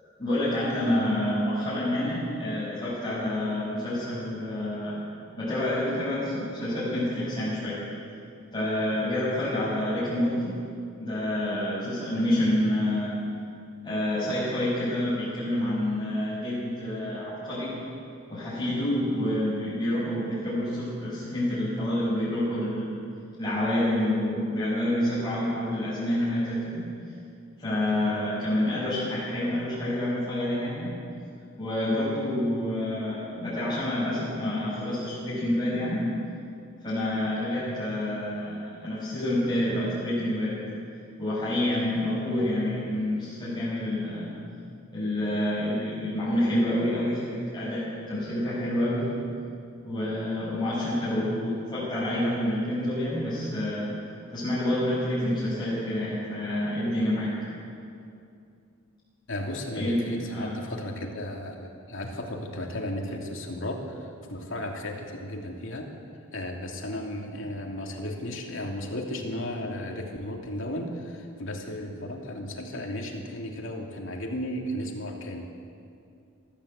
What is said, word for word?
بقول لك عارف انا مؤخرا يعني آه، اتفرجت على مسلسل آه، بتابع بتابع مسلسلات نتفليكس يعني شويه. فرجعت اتفرج على ريك اند مورتي. ده مسلسل انيميشن آه، آه، ساي فاي كده، بيتكلم عن آه، جد آه، عبقري وحفيده، وبيروحوا بيركبوا الس- سفينة الفضاء وبيروحوا ال- العوالم، وبيقدروا يسافروا عبر عبر الأزمان وحاجات زي كده. فكان من أروش ح- حاجة من أروش الحاجات اللي أنا بتفرج عليها يعني. وبرضو آه، بتاع، عشان أنا للأسف ما خلصتش بريكنج باد يعني. فأنا رجعت، آه، أنا في السيزون التالت دلوقتي في بريكنج باد. وحقيقي يعني مبهور، يعني من المسلسلات يعني ال- ال- اللي معمولة حلوة أوي أوي، في الأداء التمثيل بتاعها حلو أوي. و- وما اعرفش انت لو اتفرجت على اي واحد من الاتنين دول يعني، بس آه، تسمعني برضه انك ليك في المسلسلات وكده يعني، فايه الدنيا معاك؟ آه، بص انا ايه ال- نتفليكس قعدت اه فتره كده. قعدت فتره كنت بتابع نتفليكس باستمرار، وبتفرج على حاجات كتير جدا فيها. آه، بس انا م- آه، ما صادفنيش يعني ما صادفتش ان هو ريك اند مورتن دون. بس اتفرجت على مسلسل انيميشن تاني كده وكان عاجبني، كان اسمه اركان.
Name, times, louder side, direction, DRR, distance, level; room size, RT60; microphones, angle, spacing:
voice 1, 0.2-5.0 5.4-7.8 8.5-10.5 11.0-13.2 13.8-17.7 18.3-23.0 23.4-26.8 27.6-30.9 31.6-36.1 36.8-40.6 41.2-44.4 44.9-49.1 49.8-53.9 54.3-57.3 59.7-60.6, left 1 dB, 20° left, -12 dB, 7.2 m, -28 dB
voice 2, 59.3-65.9 66.3-75.5, left 1 dB, 65° left, 1 dB, 2.8 m, -34 dB
23.0 x 13.5 x 8.3 m, 2.5 s
head